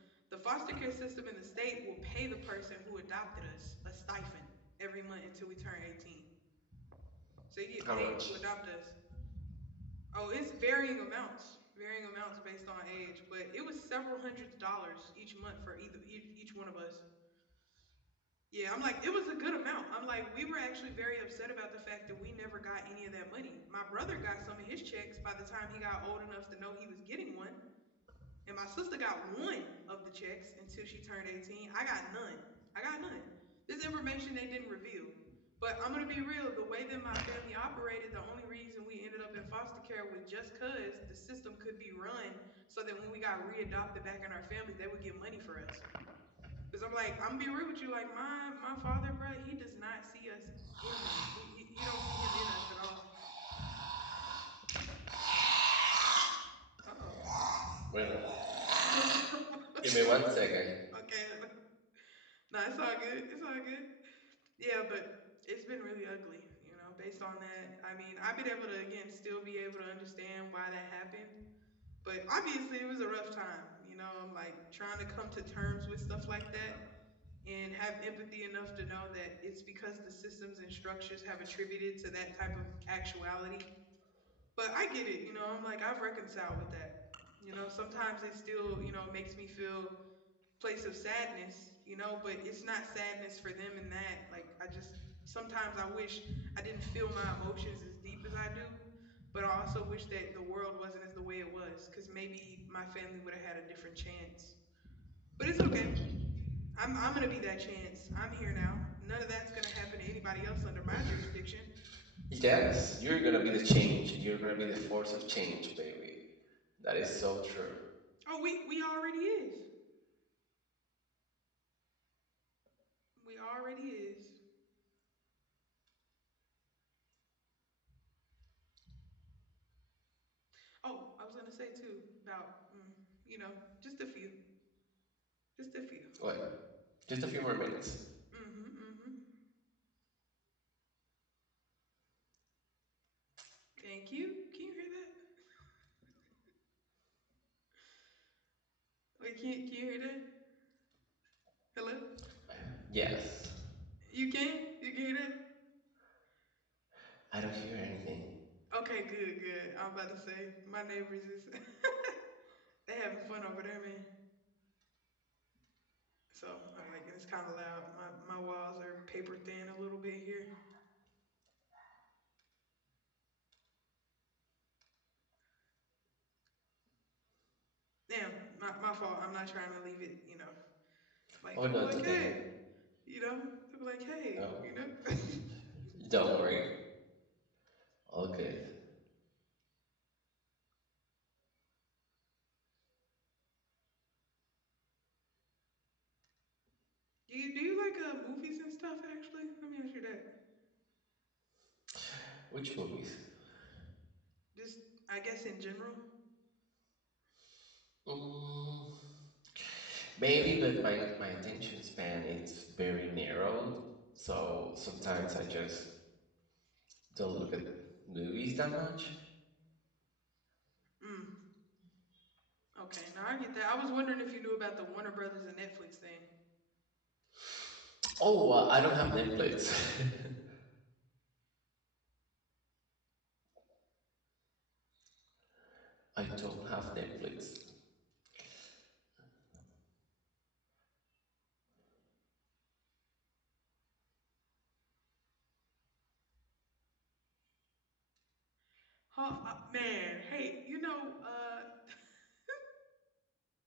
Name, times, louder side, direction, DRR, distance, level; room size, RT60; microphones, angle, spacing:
voice 1, 0.3-4.5 4.8-6.2 7.5-8.9 10.1-17.0 18.5-27.5 28.5-32.4 32.7-33.2 33.7-35.1 35.6-42.4 42.7-45.8 46.7-50.4 50.8-53.0 56.9-57.2 58.9-59.0 59.7-60.3 60.9-61.5 62.0-65.0 65.4-71.3 72.0-76.7 77.4-83.7 84.6-86.9 87.4-89.9 90.6-94.9 95.3-98.8 99.3-104.5 105.4-105.9 106.7-111.7 118.3-119.7 123.2-124.3 130.5-132.9 133.3-133.6 133.8-134.3 135.6-136.1 138.3-139.1 143.8-145.1 145.5-145.6 147.8-148.1 149.2-150.2 151.8-152.0 154.0-155.3 158.7-162.1 162.9-164.0 166.3-170.5 178.1-180.6 181.4-182.4 183.1-185.4 197.3-200.2 204.5-204.8 205.1-206.0 221.0-221.3 222.7-226.2 249.1-252.7, right 2 dB, 90° right, 5 dB, 4.1 m, -43 dB
voice 2, 7.8-8.3 37.1-37.2 46.5-46.6 48.8-48.9 50.7-51.4 51.7-56.5 56.8-59.3 59.8-60.7 76.1-76.2 87.5-87.6 98.2-98.4 105.8-106.6 108.1-108.7 109.6-109.8 110.5-111.3 111.7-116.1 116.8-117.7 136.2-136.5 137.1-138.0 152.5-153.7 156.9-158.3 166.8-167.0 171.7-171.9 181.3-182.2 184.3-184.5 185.9-186.7 188.1-188.7 201.9-203.8 207.4-207.8 208.1-209.1 209.5-213.7 214.1-215.8 217.1-217.6 218.1-219.1 227.3-230.6 236.1-237.6 238.3-238.7, right 2 dB, 45° right, -2 dB, 5.0 m, -36 dB
26.5 x 25.0 x 6.9 m, 1.0 s
head